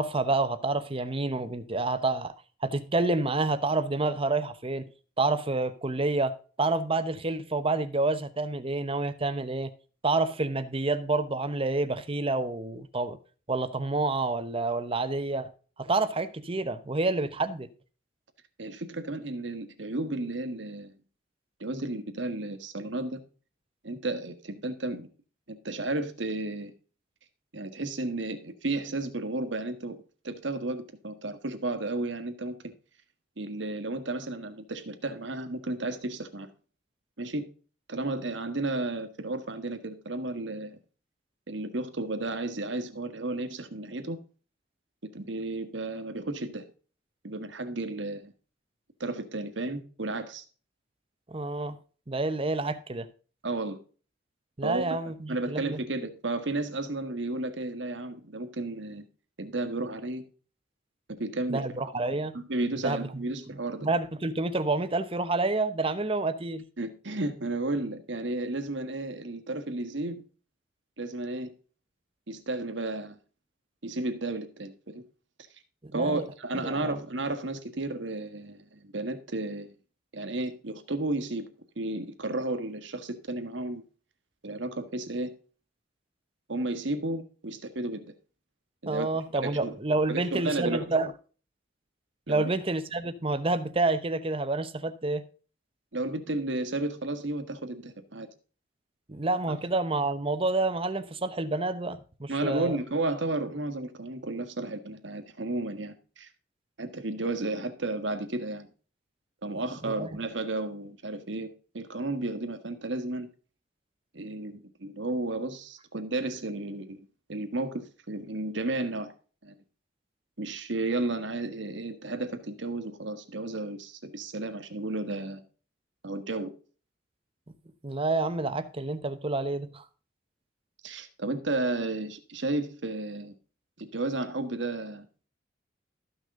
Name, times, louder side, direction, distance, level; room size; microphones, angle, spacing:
voice 1, 0.0-2.3 2.6-4.9 5.2-9.7 10.0-13.2 13.5-15.5 15.8-17.7 51.3-51.8 52.1-53.1 54.6-55.8 61.5-62.4 62.8-63.1 63.8-66.6 75.9-76.2 76.6-77.0 88.9-91.1 92.3-95.2 99.1-102.8 109.8-110.1 127.8-129.8, right 2 dB, 30° right, 0.9 m, -28 dB
voice 2, 18.6-20.9 21.6-23.2 23.8-25.1 25.5-26.7 27.5-32.7 33.4-36.5 37.2-37.5 37.9-40.8 41.5-44.2 45.1-46.7 47.2-48.3 49.0-50.4 53.4-53.8 54.6-59.0 59.4-60.2 61.2-61.7 62.3-63.9 66.8-70.2 71.0-71.5 72.3-73.2 73.8-75.0 75.9-79.8 80.1-81.5 81.7-83.8 84.4-85.3 86.5-88.1 88.8-89.1 89.4-89.8 90.1-90.9 92.3-92.5 95.9-98.3 99.5-99.6 102.3-106.3 106.8-108.7 109.4-113.3 114.1-119.1 119.4-119.6 120.4-125.4 126.0-126.5 130.8-133.3 133.8-135.1, right 2 dB, 70° right, 1.6 m, -33 dB
13.5 x 6.5 x 3.7 m
head